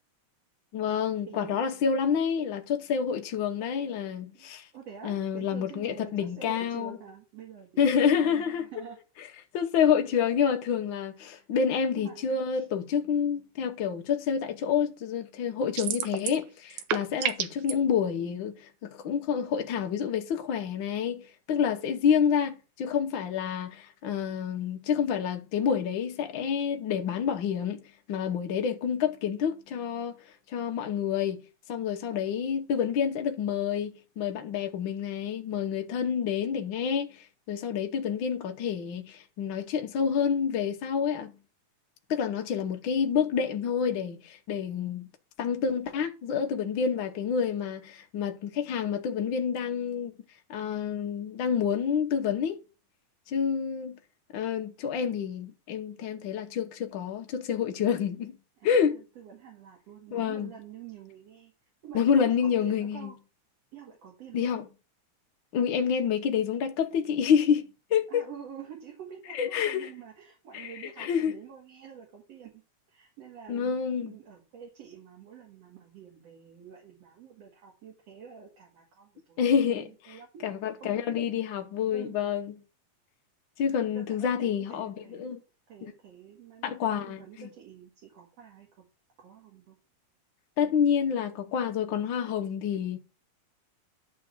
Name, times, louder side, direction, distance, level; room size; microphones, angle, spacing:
voice 1, 0.7-4.7 5.0-7.0 7.8-8.6 9.5-27.8 28.1-30.1 30.5-31.4 31.7-41.3 42.1-45.1 45.4-50.2 50.5-52.6 53.3-54.0 54.3-58.4 58.6-59.0 60.1-60.5 61.9-63.1 64.3-64.6 65.5-68.2 69.4-69.9 70.5-71.3 73.5-74.1 79.4-79.9 80.4-82.6 83.6-85.4 85.8-85.9 86.6-87.5 90.6-93.0, left 7 dB, 85° left, 1.0 m, -28 dB
voice 2, 1.3-1.6 4.3-9.0 11.2-11.4 11.9-12.7 58.6-61.5 61.8-63.2 63.7-64.6 68.1-69.4 69.6-72.6 72.9-73.7 74.0-79.4 79.7-80.4 80.8-81.0 81.9-82.2 83.9-85.3 85.7-88.7 89.2-89.8, right 8 dB, 55° right, 3.0 m, -47 dB
sound 1, 15.8-16.4 16.7-17.7, right 9 dB, 70° right, 2.0 m, -29 dB
11.0 x 3.8 x 7.1 m
omnidirectional pair, 3.8 m